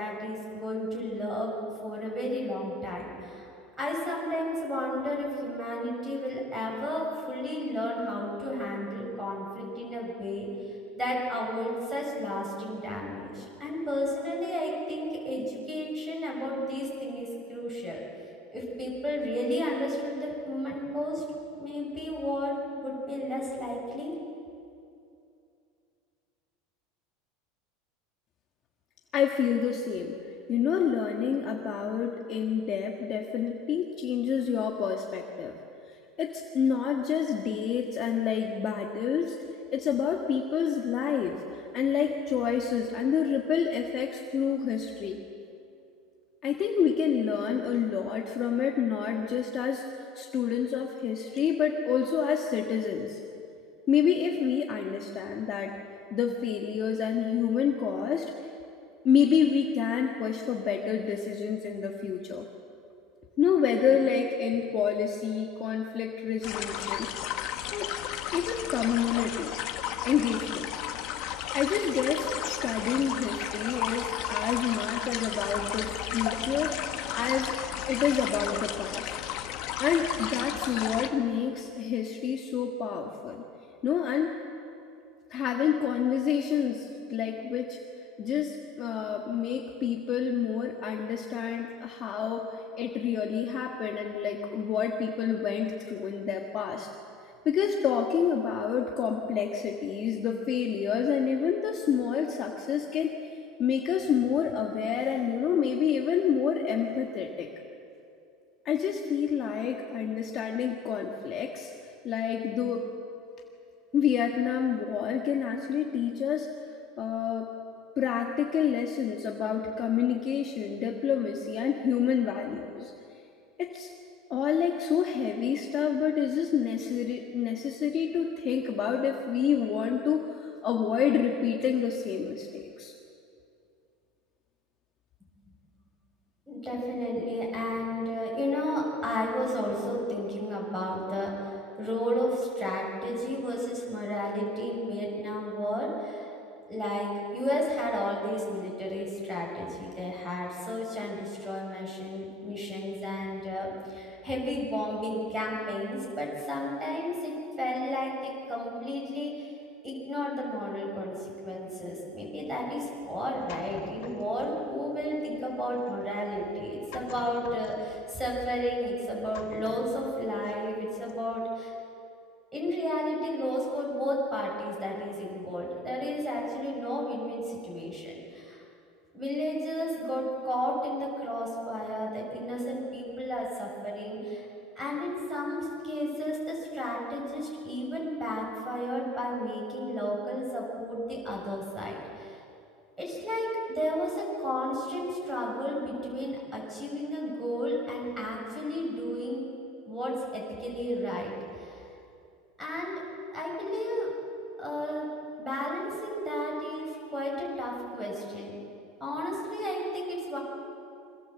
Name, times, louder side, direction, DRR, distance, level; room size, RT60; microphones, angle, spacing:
voice 1, 0.0-1.5 1.8-3.5 3.8-10.5 11.0-18.0 18.5-21.2 21.5-24.2 136.5-146.3 146.7-159.5 159.8-171.7 172.5-178.6 179.1-184.5 184.8-192.4 193.0-199.4 199.9-201.8 202.6-203.0 203.3-204.1 204.6-205.1 205.4-208.6 209.0-210.4, left 1 dB, 5° right, -2 dB, 7.0 m, -33 dB
voice 2, 29.1-30.2 30.5-35.6 35.9-39.4 39.7-45.2 46.4-49.8 50.1-53.2 53.9-55.7 56.1-58.3 59.0-62.4 63.4-67.1 67.7-67.9 68.3-69.5 70.0-70.7 71.5-77.5 77.9-79.1 79.8-83.4 83.8-84.3 85.3-87.8 88.2-96.9 97.4-103.2 103.6-107.5 108.6-111.7 112.0-112.9 113.9-116.5 117.0-117.5 118.0-122.9 123.6-123.9 124.3-132.9, left 8 dB, 25° left, 1 dB, 1.6 m, -28 dB
sound 1, 66.4-81.1, left 11 dB, 45° left, 1.7 m, -34 dB
sound 2, 162.4-164.7 165.0-170.8 171.1-171.4, left 7 dB, 60° left, 3.7 m, -47 dB
28.5 x 25.5 x 7.8 m, 2.5 s
supercardioid pair, 180°, 0 cm